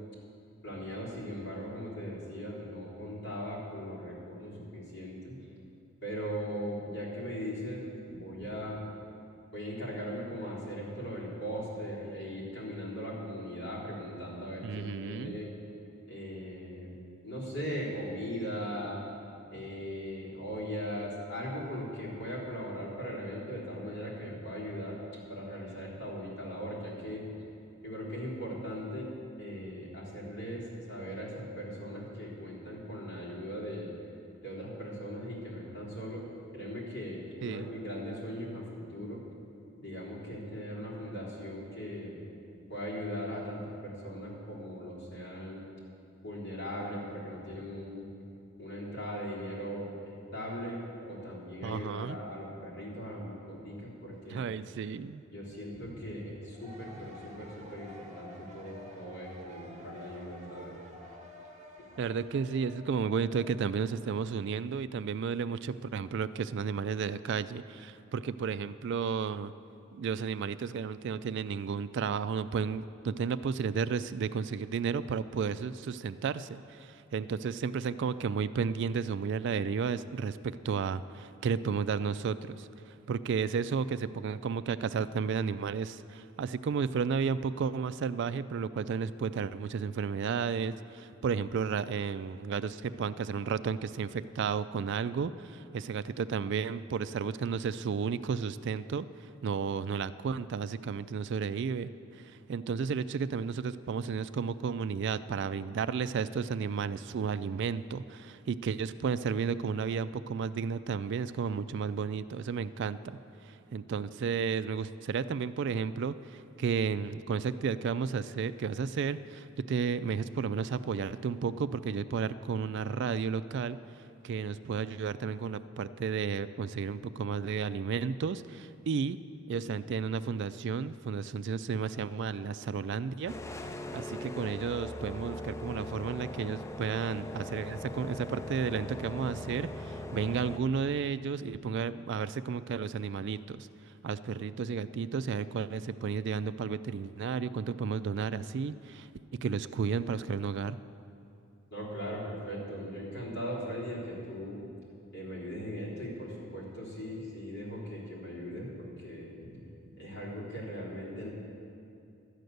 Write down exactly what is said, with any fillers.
planeada. Sin embargo, como te decía, no contaba con los recursos suficientes. Pero ya que me dices, voy a, voy a encargarme como de hacer esto, lo del póster, e ir caminando a la comunidad preguntando a ver si Ujú. tienen, eh, no sé, comida, eh, ollas, algo con lo que pueda colaborar para el evento, de tal manera que me pueda ayudar para realizar esta bonita labor, ya que yo creo que es importante eh, hacerles saber a esas personas que cuentan con la ayuda de, de otras personas y que no están solos. Créeme que uno de Sí, mis grandes sueños a futuro, digamos que es tener una fundación que pueda ayudar a tantas personas como lo sean vulnerables, porque no tienen un- una entrada de dinero estable, o también ayudar ajá. a, a los perritos, a las mascoticas, porque Ay, sí. yo siento que es súper, pero súper, súper importante todo, todo esto de buscar la ayuda, ¿sabes? La verdad que sí, eso es como muy bonito de que también nos estemos uniendo y también me duele mucho, por ejemplo, lo que son animales de la calle, porque, por ejemplo, los animalitos que realmente no tienen ningún trabajo, no pueden, no tienen la posibilidad de, reci- de conseguir dinero para poder sus- sustentarse. Entonces siempre están como que muy pendientes o muy a la deriva es- respecto a qué le podemos dar nosotros. Porque es eso que se pongan como que a cazar también animales, así como si fuera una vida un poco más salvaje, pero lo cual también les puede traer muchas enfermedades. Por ejemplo, ra- em, gatos que puedan cazar un ratón que esté infectado con algo, ese gatito también, por estar buscándose su único sustento, no, no la cuenta, básicamente no sobrevive. Entonces el hecho de que también nosotros podamos unirnos como comunidad para brindarles a estos animales su alimento y que ellos puedan estar viviendo como una vida un poco más digna también es como mucho más bonito, eso me encanta. Entonces me gustaría también, por ejemplo, que con esa actividad que vamos a hacer, que vas a hacer, yo te me dejes por lo menos apoyarte un poco porque yo puedo hablar con una radio local que nos pueda ayudar también con la parte de conseguir un poco más de alimentos y ellos también tienen una fundación, fundación si no se llama, se llama Lazarolandia, así que con ellos podemos buscar como la forma en la que ellos puedan hacer esa, co- esa parte del evento que vamos a hacer, venga alguno de ellos y ponga a verse como que a los animalitos, a los perritos y gatitos, y a ver cuáles se pueden ir llevando para el veterinario, cuánto podemos donar así, y que los cuiden para buscar un hogar. No, claro, perfecto. Yo encantado, Freddy, de que tú eh, me ayudes en esto, y por supuesto sí, sí dejo que, que me ayudes porque es algo que realmente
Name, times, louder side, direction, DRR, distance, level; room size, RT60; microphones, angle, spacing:
voice 1, 0.6-5.4 6.0-8.8 9.5-15.5 16.1-16.9 17.2-19.0 19.5-25.0 25.3-27.2 27.8-29.1 29.4-33.9 34.4-36.2 36.5-39.2 39.8-42.1 42.7-45.7 46.2-48.1 48.6-54.4 55.3-60.8 61.9-62.0 151.7-154.6 155.1-159.6 160.0-161.3, equal, 55° left, -6 dB, 3.6 m, -39 dB
voice 2, 14.6-15.4 37.4-37.7 51.6-52.2 54.3-55.2 62.0-69.5 69.9-99.1 99.4-101.9 102.2-113.2 113.4-123.8 124.2-129.2 129.5-133.3 133.6-143.7 144.0-149.1 149.4-150.8, right 6 dB, 60° right, 14 dB, 0.3 m, -33 dB
sound 1, 56.5-64.2, equal, 35° right, 1.3 m, -50 dB
sound 2, 133.3-140.6, left 1 dB, 15° left, 0.4 m, -40 dB
12.5 x 6.6 x 9.3 m, 2.6 s
head